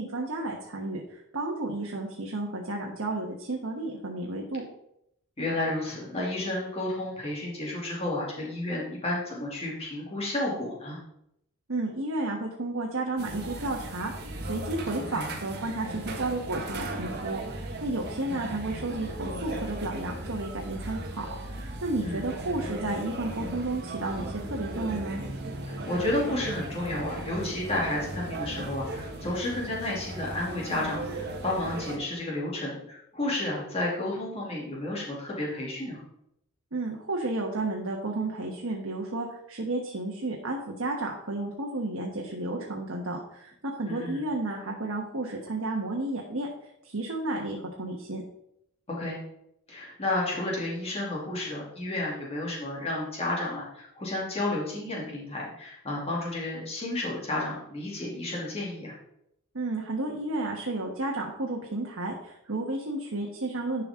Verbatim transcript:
专家来参与，帮助医生提升和家长交流的亲和力和敏锐度。原来如此，那医生沟通培训结束之后啊，这个医院一般怎么去评估效果呢？嗯，医院呀、会通过家长满意度调查、随机回访和观察实际交流过程来评估。那有些呢还会收集投诉或者表扬作为改进参考。那你觉得护士在医患沟通中起到哪些特别作用呢？我觉得护士很重要啊，尤其带孩子看病的时候啊，总是更加耐心的安慰家长，帮忙解释这个流程。护士啊，在沟通方面有没有什么特别培训啊？嗯，护士也有专门的沟通培训，比如说识别情绪、安抚家长和用通俗语言解释流程等等。那很多医嗯院呢还会让护士参加模拟演练，提升耐力和同理心。，OK。那除了这个医生和护士啊，医院啊有没有什么让家长啊互相交流经验的平台啊，帮助这个新手的家长理解医生的建议啊？嗯，很多医院啊设有家长互助平台，如微信群、线上论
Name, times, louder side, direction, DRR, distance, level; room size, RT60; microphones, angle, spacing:
voice 1, 0.0-4.6 11.7-25.2 36.7-46.5 46.8-48.2 59.5-63.8, right 2 dB, 65° right, 0 dB, 1.2 m, -32 dB
voice 2, 5.4-11.0 15.1-15.3 22.0-22.2 25.9-36.0 43.9-44.2 48.9-49.2 49.7-59.0, left 1 dB, 30° left, -4 dB, 2.6 m, -31 dB
sound 1, 13.2-32.0, right 2 dB, 50° right, 1.4 m, -37 dB
11.0 x 5.9 x 3.7 m, 0.77 s
head